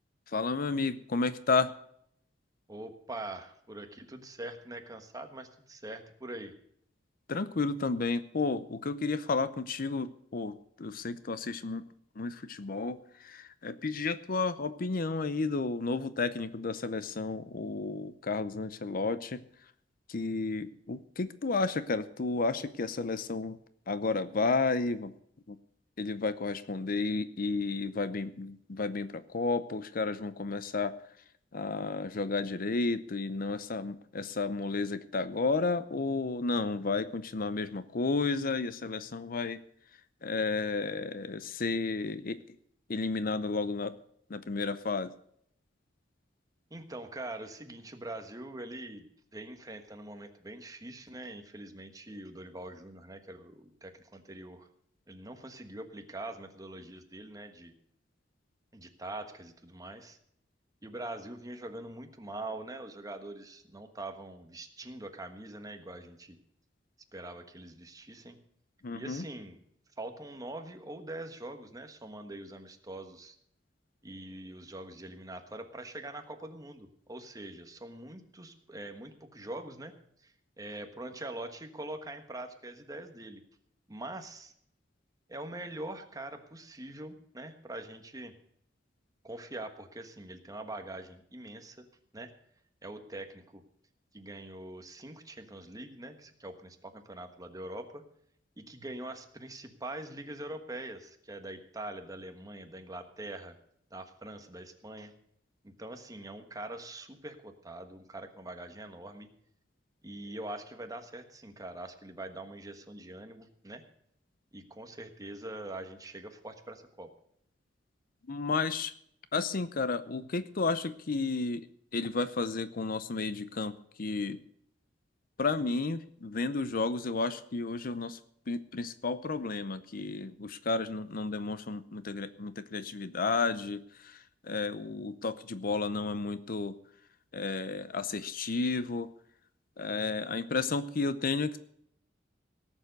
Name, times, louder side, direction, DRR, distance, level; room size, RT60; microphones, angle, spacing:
voice 1, 0.3-1.7 7.3-11.8 12.2-19.4 20.1-23.6 23.9-25.1 25.5-25.6 26.0-30.9 31.5-39.6 40.2-42.4 42.9-43.9 44.3-45.1 68.8-69.2 118.3-118.9 119.3-121.7 121.9-123.7 124.0-124.4 125.4-128.2 128.5-136.8 137.3-139.1 139.8-141.6, left 3 dB, 50° left, 14 dB, 0.6 m, -32 dB
voice 2, 2.7-6.5 46.7-54.7 55.1-57.7 58.7-60.2 60.8-66.4 67.1-68.4 68.9-69.6 70.0-73.3 74.0-79.9 80.2-83.4 83.9-84.5 85.3-88.3 89.2-91.9 92.1-92.3 92.8-93.6 94.1-98.1 98.6-103.5 103.9-105.1 105.6-109.3 110.0-113.8 114.5-117.1, right 1 dB, 20° right, 6 dB, 1.3 m, -43 dB
18.0 x 7.1 x 6.6 m, 0.67 s
head